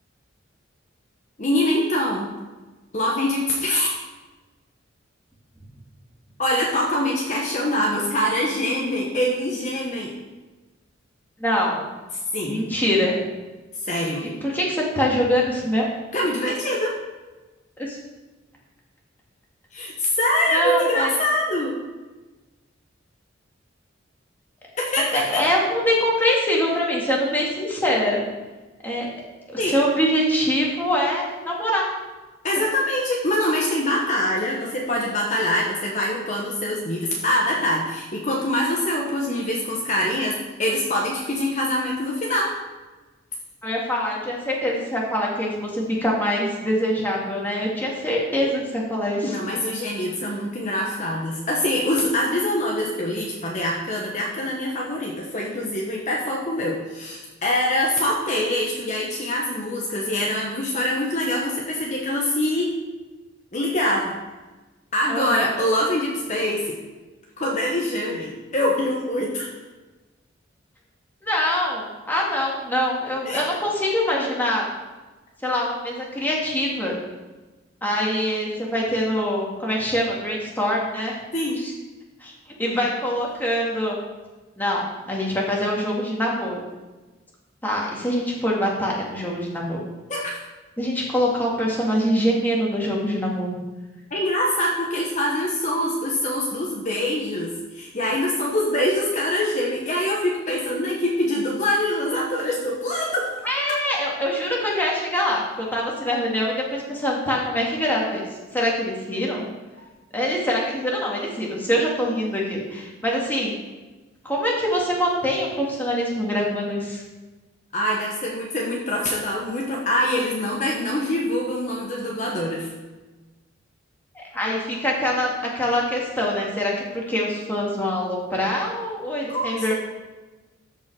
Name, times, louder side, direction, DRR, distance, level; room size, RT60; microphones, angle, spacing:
voice 1, 1.4-2.3 2.9-4.0 6.4-10.1 12.3-12.6 13.8-14.3 16.1-17.0 19.7-21.8 24.8-25.4 29.6-29.7 32.4-42.5 49.2-62.7 63.5-64.1 64.9-66.8 67.4-69.5 73.2-73.6 81.3-81.6 90.1-90.4 94.1-103.3 109.8-109.9 117.7-122.7 129.3-129.7, left 1 dB, 40° left, -2 dB, 1.3 m, -24 dB
voice 2, 11.4-11.8 12.4-13.2 14.2-15.9 17.8-18.0 20.5-21.1 25.0-28.3 28.8-29.1 29.5-31.9 43.6-49.4 65.1-65.5 71.2-74.7 75.4-77.0 77.8-81.2 81.6-81.7 82.2-82.3 82.6-84.0 84.6-86.6 87.6-89.8 90.8-93.5 103.4-108.2 108.5-109.4 110.1-113.5 114.2-117.0 124.1-125.3 125.5-129.7, equal, 10° left, -3 dB, 2.1 m, -24 dB
13.5 x 5.5 x 4.8 m, 1.2 s
head